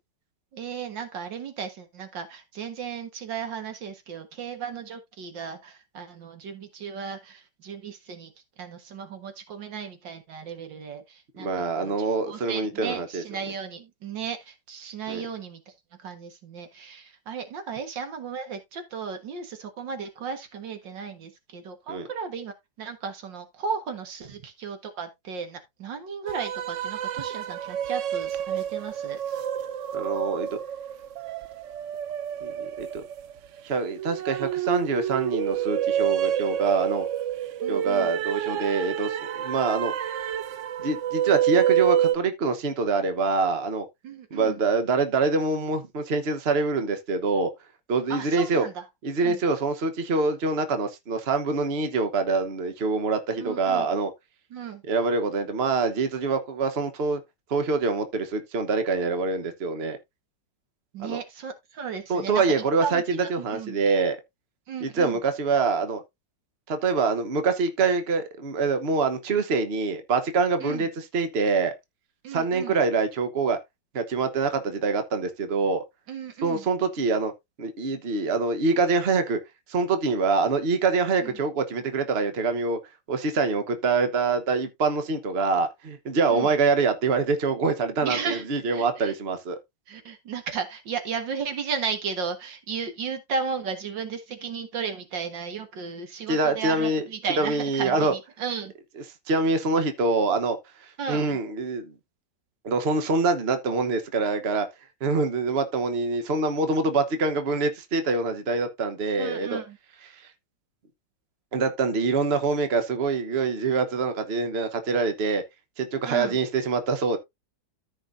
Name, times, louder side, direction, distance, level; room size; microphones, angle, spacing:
voice 1, 0.5-8.3 8.6-12.0 12.2-15.6 16.0-29.2 37.6-38.1 44.0-44.6 48.1-48.8 49.2-49.4 53.4-53.9 54.5-54.8 60.9-62.4 62.8-63.8 64.7-65.2 70.6-70.9 72.2-72.8 76.1-76.7 81.2-81.4 86.3-86.5 88.0-89.1 89.9-98.7 101.0-101.4 109.2-109.8 116.0-116.4, right 6 dB, 90° right, 2.2 m, -35 dB
voice 2, 11.4-13.2 15.1-15.2 21.9-22.1 29.9-30.5 32.4-33.0 33.6-37.1 37.7-39.9 40.8-43.9 44.3-47.5 47.9-48.7 49.0-54.1 54.9-57.2 57.5-60.0 61.0-61.2 62.1-64.2 64.8-66.0 66.7-71.7 72.3-73.6 73.9-75.8 76.4-77.3 77.6-79.4 79.7-82.8 83.1-89.6 96.3-97.0 97.4-98.1 99.3-101.9 102.6-104.7 105.0-109.6 110.1-110.2 111.5-115.4 115.8-117.2, right 4 dB, 40° right, 1.2 m, -25 dB
sound 1, 26.3-42.2, right 10 dB, 70° right, 0.7 m, -28 dB
14.0 x 5.4 x 2.6 m
omnidirectional pair, 1.9 m